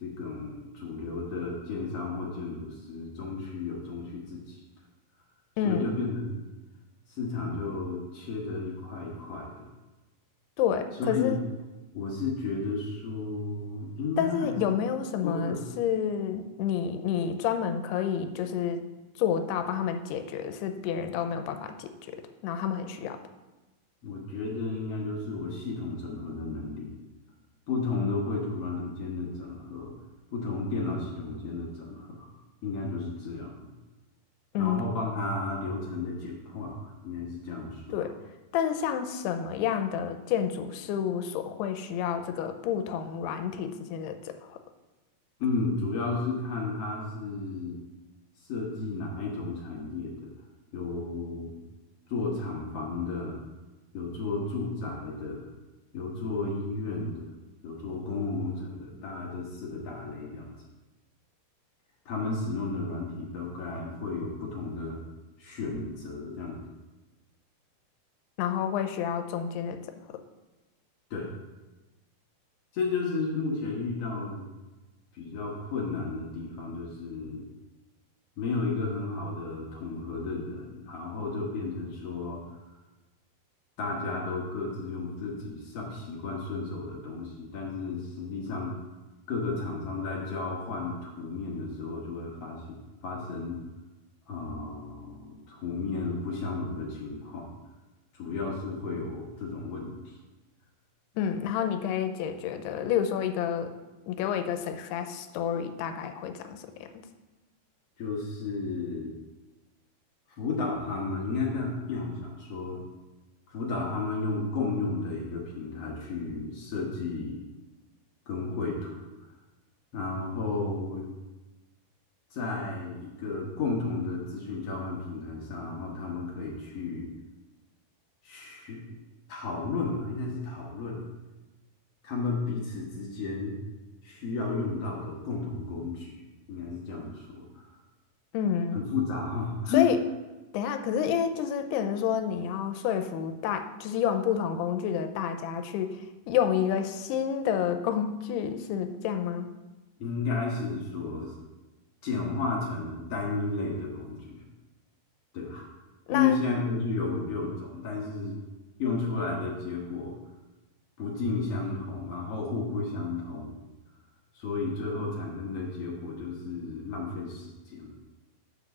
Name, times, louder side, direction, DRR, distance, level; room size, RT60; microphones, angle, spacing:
voice 1, 0.0-4.6 5.6-6.4 7.1-9.7 11.0-11.4 11.9-14.5 15.2-15.6 24.0-27.0 27.7-29.9 30.3-32.3 32.6-33.7 34.6-38.1 45.4-47.8 48.4-50.3 50.7-51.5 52.1-53.4 53.9-55.4 55.9-57.3 57.6-60.5 62.0-65.0 65.4-66.6 71.1-71.3 72.7-74.4 75.1-77.4 78.4-82.6 83.8-88.7 89.3-92.6 93.0-93.6 94.3-97.5 98.1-100.2 108.0-109.1 110.3-112.8 113.5-117.4 118.3-119.1 119.9-121.1 122.3-127.1 128.2-129.0 129.3-131.0 132.0-133.6 134.0-136.2 136.5-137.8 138.7-139.8 150.0-151.3 152.0-154.4 155.3-155.7 156.1-158.4 158.8-160.1 161.0-163.6 164.3-167.9, left 4 dB, 70° left, -3 dB, 1.5 m, -33 dB
voice 2, 5.6-5.9 10.6-11.4 14.2-18.8 19.2-23.2 34.5-34.8 37.9-38.2 38.5-44.6 68.4-69.8 101.2-103.7 104.1-107.1 138.3-138.9 139.7-140.0 140.5-149.5 156.1-156.4, left 8 dB, 85° left, 8 dB, 2.6 m, -29 dB
7.7 x 6.0 x 6.0 m, 1.1 s
omnidirectional pair, 4.6 m